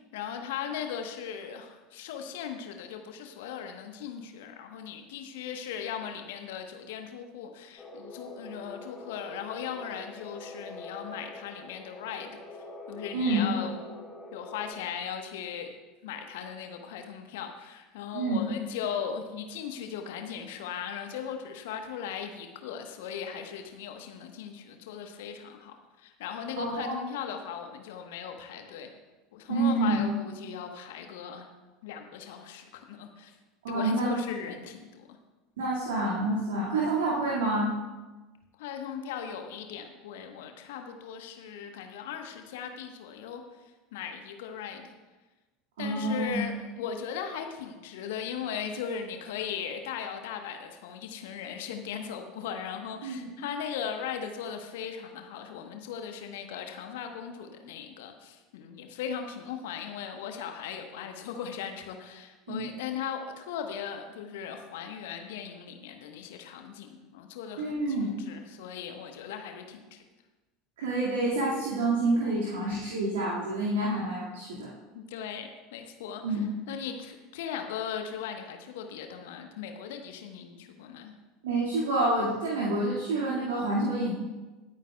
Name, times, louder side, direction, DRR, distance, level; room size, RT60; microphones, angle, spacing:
voice 1, 0.1-12.3 12.9-13.8 14.3-15.7 16.0-28.9 29.3-31.5 31.8-33.3 33.7-35.1 38.6-43.4 43.9-44.9 45.8-70.0 74.9-76.2 76.7-81.1, left 8 dB, 60° left, 5 dB, 1.1 m, -38 dB
sound 1, 7.8-14.7, left 2 dB, 20° left, 3.1 m, -44 dB
voice 2, 13.1-13.5 18.1-18.4 26.6-26.9 29.5-30.0 33.6-34.1 35.6-37.7 45.8-46.5 53.0-53.3 62.5-62.6 67.6-68.1 70.8-74.7 76.2-76.4 81.4-84.1, right 2 dB, 65° right, -6 dB, 2.0 m, -28 dB
18.5 x 8.8 x 2.3 m, 1.2 s
figure-of-eight pair, 70°, 0 cm